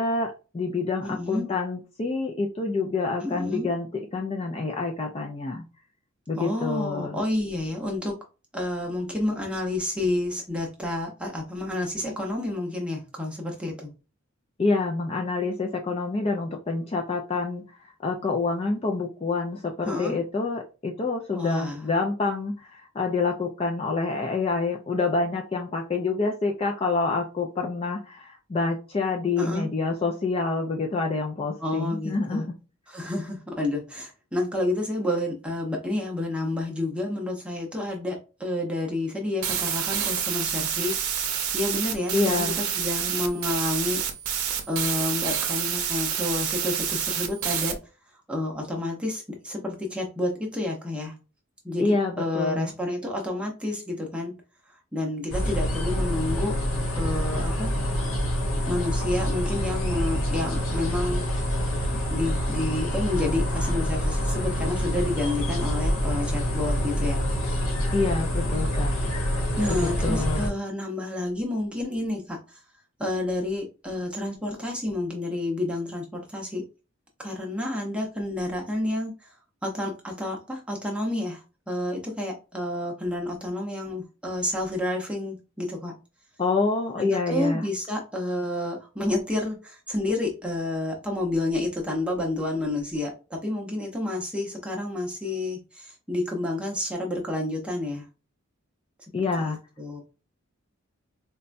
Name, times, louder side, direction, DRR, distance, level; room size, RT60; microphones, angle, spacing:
voice 1, 0.0-5.7 6.3-7.2 14.6-32.6 42.1-42.6 51.8-52.7 67.9-69.1 69.8-70.5 86.4-87.6 99.1-99.6, left 3 dB, 25° left, 2 dB, 0.3 m, -27 dB
voice 2, 1.0-1.5 3.2-3.7 6.4-8.2 8.5-13.9 19.9-20.2 21.3-21.9 29.4-29.7 31.6-32.5 32.9-41.0 41.5-44.0 44.7-47.8 48.3-51.1 51.6-54.3 54.9-56.6 57.0-57.7 58.7-61.2 62.1-67.2 69.6-72.6 73.0-76.6 77.2-79.4 79.6-85.9 87.0-98.1 99.4-100.0, left 2 dB, 5° right, -1 dB, 0.7 m, -30 dB
sound 1, 39.4-47.7, right 8 dB, 80° right, 0.6 m, -28 dB
sound 2, 55.3-70.5, equal, 75° left, 1.0 m, -26 dB
4.1 x 2.2 x 2.5 m, 0.33 s
head